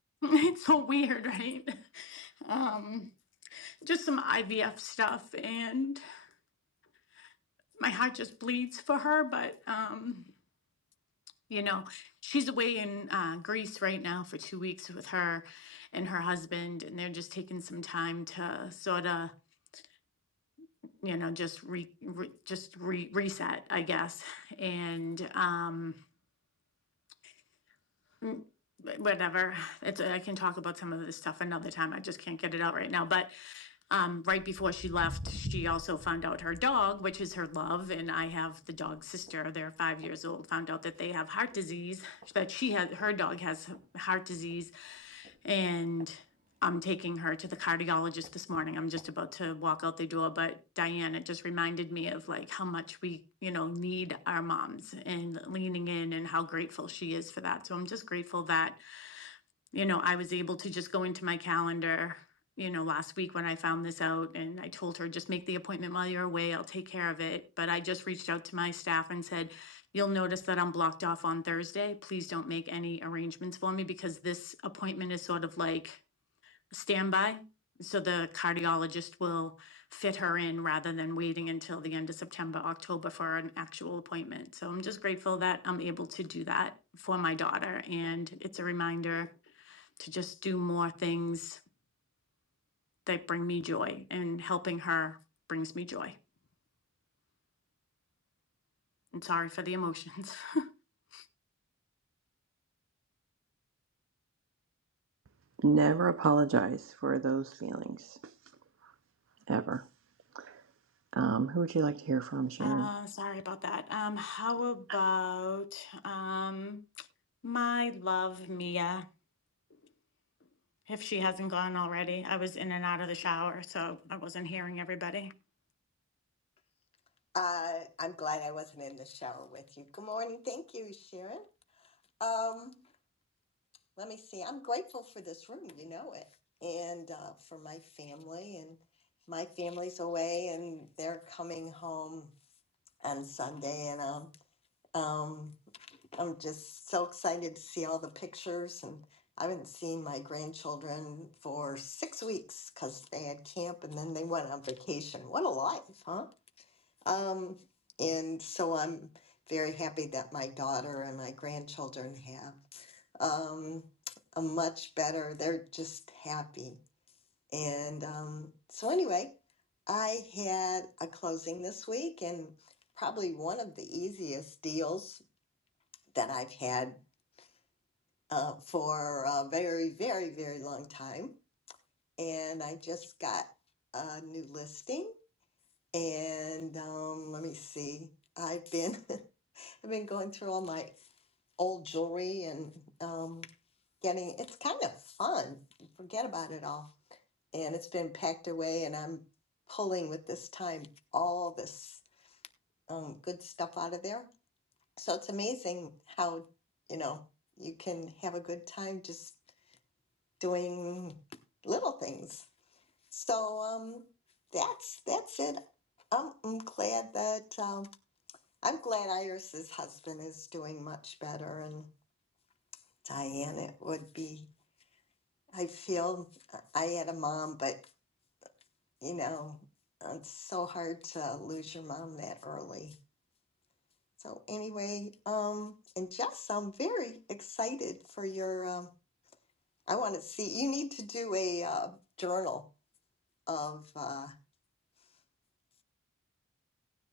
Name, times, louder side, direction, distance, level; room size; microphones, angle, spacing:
voice 1, 0.2-3.1 3.5-6.3 7.2-7.3 7.8-10.2 11.5-19.3 19.7-19.8 21.0-26.0 27.2-27.3 28.2-28.4 28.8-46.2 46.6-59.4 59.7-62.2 62.6-76.0 76.4-77.4 77.8-86.7 87.0-89.3 89.6-91.6 93.1-95.2 95.5-96.2 99.1-100.7 101.1-101.2 112.6-117.1 117.4-119.1 120.9-125.3, left 4 dB, 65° left, 0.8 m, -34 dB
Walk footsteps, 34.3-41.0 41.3-41.7 42.2-42.3 43.0-43.1 43.5-43.6 43.7-43.8 44.4-44.6 45.2-46.8 47.4-47.5 48.2-48.3 48.8-49.0 49.7-49.8, equal, 45° right, 2.6 m, -45 dB
voice 2, 105.6-108.3 109.5-109.8 110.3-110.6 111.1-112.9, right 4 dB, 90° right, 0.5 m, -29 dB
voice 3, 127.3-131.5 132.2-132.8 134.0-136.3 136.6-138.8 139.3-142.3 143.0-144.3 144.9-145.6 145.9-149.0 149.4-156.3 157.0-157.6 158.0-159.1 159.5-166.8 167.5-169.3 169.9-172.5 173.0-175.2 176.1-177.0 177.4-177.5 178.3-181.3 182.2-183.5 183.9-185.1 185.9-188.1 188.4-189.2 189.6-190.9 191.6-193.5 194.0-197.2 197.5-199.2 199.7-202.0 202.9-204.3 205.0-206.4 206.9-207.2 207.6-209.3 210.4-211.2 211.6-212.4 213.1-214.1 214.5-215.6 216.1-217.9 218.6-221.9 223.0-224.5 225.5-226.3 226.5-227.8 229.0-229.6 230.0-233.0 234.2-238.9 239.9-242.7 243.5-244.4, left 3 dB, 30° left, 1.0 m, -37 dB
18.0 x 10.0 x 2.3 m
head